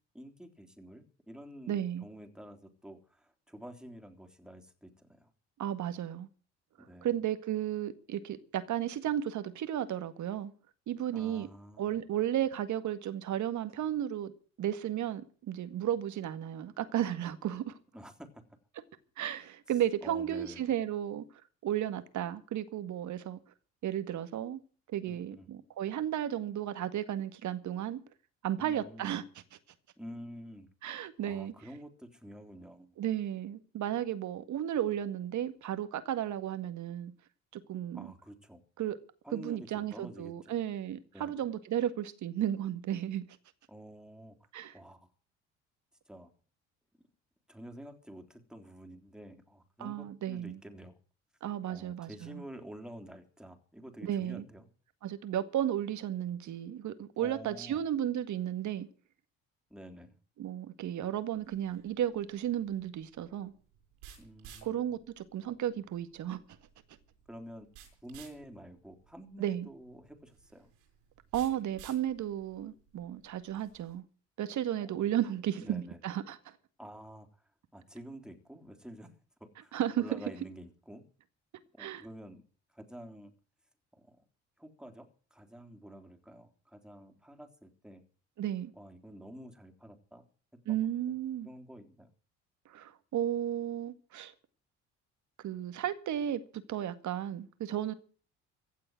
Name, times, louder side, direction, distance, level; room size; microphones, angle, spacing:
voice 1, 0.1-5.3 6.8-7.1 11.1-11.9 17.9-18.4 20.0-20.8 25.1-25.5 28.6-29.2 30.0-32.9 37.9-38.6 39.2-40.6 41.1-41.5 43.7-44.5 44.7-45.1 46.1-46.3 47.5-51.0 51.7-54.7 57.2-57.8 59.7-60.2 64.2-64.8 67.3-67.7 68.0-70.7 74.8-74.9 75.6-76.0 76.8-77.3 77.7-81.0 81.7-82.4 82.7-83.3 83.9-84.2 84.6-88.0 88.7-90.2 90.7-90.9 91.4-92.1, equal, ahead, 3.4 m, -49 dB
voice 2, 1.7-2.0 5.6-6.3 7.0-10.5 10.9-11.5 11.8-14.3 14.6-17.8 19.2-21.2 21.6-23.4 23.8-24.6 24.9-28.0 28.4-29.2 30.8-31.5 33.0-37.1 37.5-38.1 38.8-39.0 39.3-43.2 44.5-44.8 49.8-50.6 51.4-52.4 54.0-54.4 55.0-58.9 60.4-63.5 64.6-66.4 69.4-69.7 71.3-74.0 74.4-76.4 79.7-80.0 81.8-82.0 88.4-88.7 90.7-91.5 92.7-94.3 95.4-97.9, right 11 dB, 60° right, 1.9 m, -34 dB
sound 1, 61.4-73.9, right 9 dB, 80° right, 4.6 m, -57 dB
16.0 x 7.7 x 9.1 m
hypercardioid pair, 60°, 33 cm